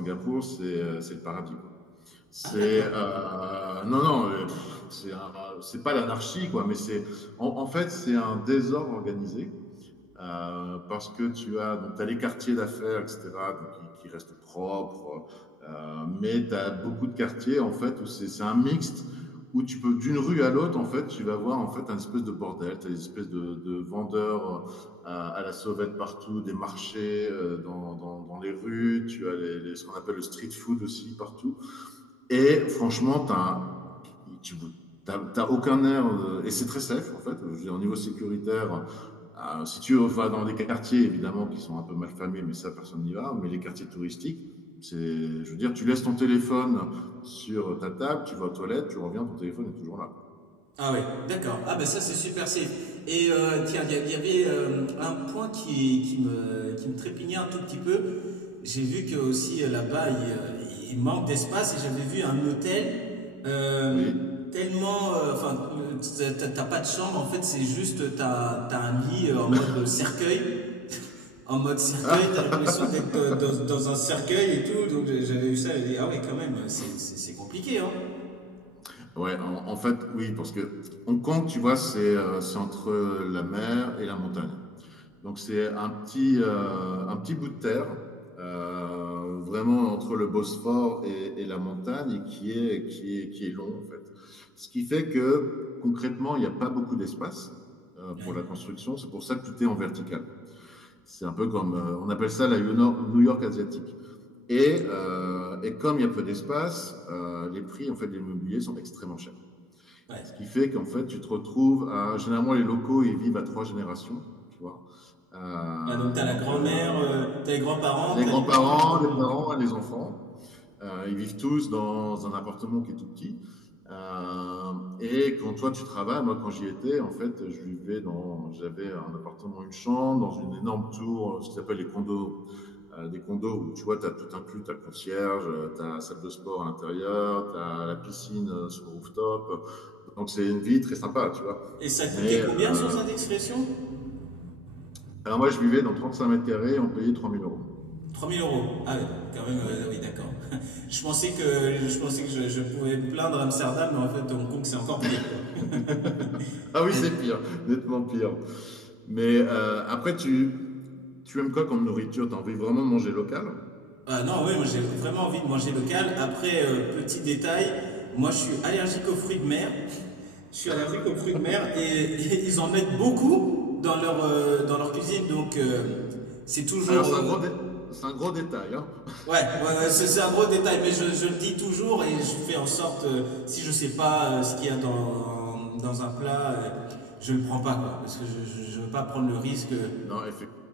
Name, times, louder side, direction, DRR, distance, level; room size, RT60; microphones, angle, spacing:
voice 1, 0.0-1.6 2.1-9.5 10.1-19.2 19.5-31.9 32.3-33.7 34.3-34.8 35.1-44.4 44.8-50.1 63.9-64.2 69.5-69.8 71.0-71.2 72.0-73.6 76.8-76.9 78.8-88.1 88.4-97.5 97.9-100.3 100.6-104.1 104.5-109.3 109.9-110.0 110.4-114.3 114.6-117.3 118.0-123.4 123.9-139.9 140.2-141.6 142.1-143.0 145.2-147.7 149.6-149.8 155.0-156.5 156.7-160.8 161.3-163.6 170.7-171.0 171.3-171.4 171.8-171.9 176.9-177.6 177.9-179.3 179.8-179.9 190.0-190.5, left 1 dB, ahead, 1 dB, 1.8 m, -29 dB
voice 2, 2.4-2.9 50.8-58.2 58.6-63.1 63.4-64.1 64.5-70.6 70.9-71.1 71.5-78.1 98.2-98.4 110.1-110.3 115.9-119.3 138.3-138.4 141.8-145.4 147.0-147.2 147.5-156.6 156.9-157.1 164.1-176.1 176.4-177.4 179.3-190.0, right 3 dB, 55° right, 2 dB, 4.8 m, -27 dB
30.0 x 24.0 x 7.4 m, 2.3 s
supercardioid pair, 120°, 10 cm